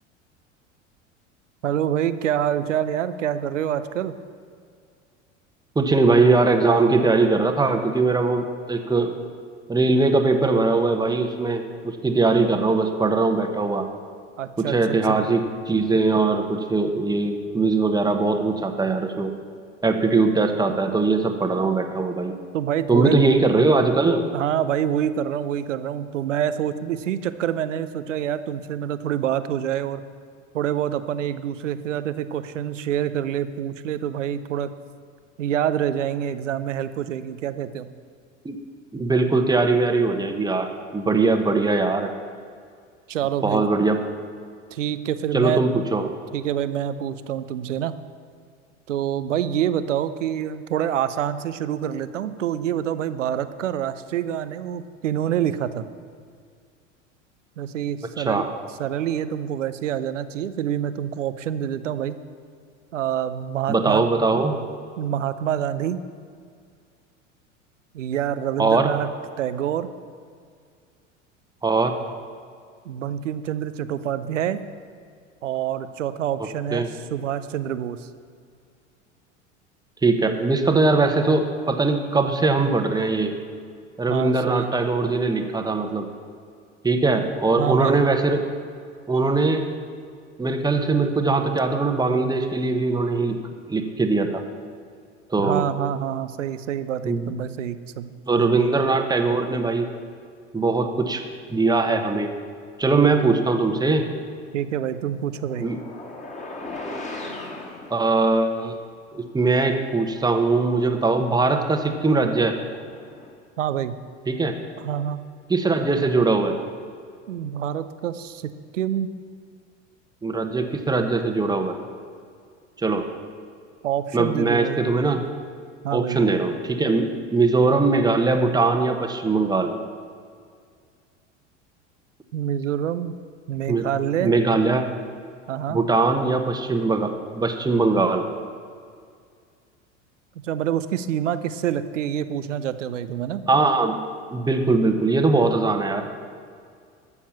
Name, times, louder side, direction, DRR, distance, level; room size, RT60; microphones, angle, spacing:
voice 1, 1.6-4.1 14.4-15.2 22.5-23.2 24.3-30.0 30.5-34.7 35.4-37.9 43.1-43.6 44.7-45.6 46.3-48.0 48.9-55.9 57.6-58.4 58.8-62.2 62.9-64.1 64.3-64.4 65.0-66.0 67.9-69.1 69.4-69.9 72.9-74.6 75.4-78.1 84.1-84.8 87.5-88.0 95.4-98.6 104.5-105.7 113.6-113.9 114.8-115.2 117.3-119.1 123.8-124.8 125.8-126.2 132.3-133.2 133.5-134.3 135.5-135.8 140.4-143.4, right 10 dB, 80° right, 13 dB, 0.7 m, -26 dB
voice 2, 5.7-9.1 9.7-13.9 14.6-19.3 19.8-22.3 22.9-24.2 38.4-38.6 38.9-42.1 43.4-44.0 45.3-46.1 58.2-58.5 63.7-64.6 68.6-68.9 71.6-72.0 76.7-76.9 80.0-83.3 84.0-86.1 86.8-88.5 89.1-89.6 90.4-93.4 93.7-94.4 95.3-95.6 97.0-97.3 98.3-99.9 100.5-101.2 101.5-102.3 102.8-104.0 105.6-105.8 107.9-108.8 109.1-112.6 114.3-114.6 115.5-116.6 120.2-121.8 122.8-123.1 124.1-125.2 125.9-129.7 133.7-133.9 134.2-134.9 135.7-138.2 143.5-144.0 144.3-146.0, right 3 dB, 10° right, 6 dB, 1.2 m, -21 dB
sound 1, 104.7-108.7 109.4-109.5 110.0-113.3, left 2 dB, 20° left, 2.4 m, -39 dB
12.5 x 7.2 x 7.2 m, 2.2 s
hypercardioid pair, 80°, 37 cm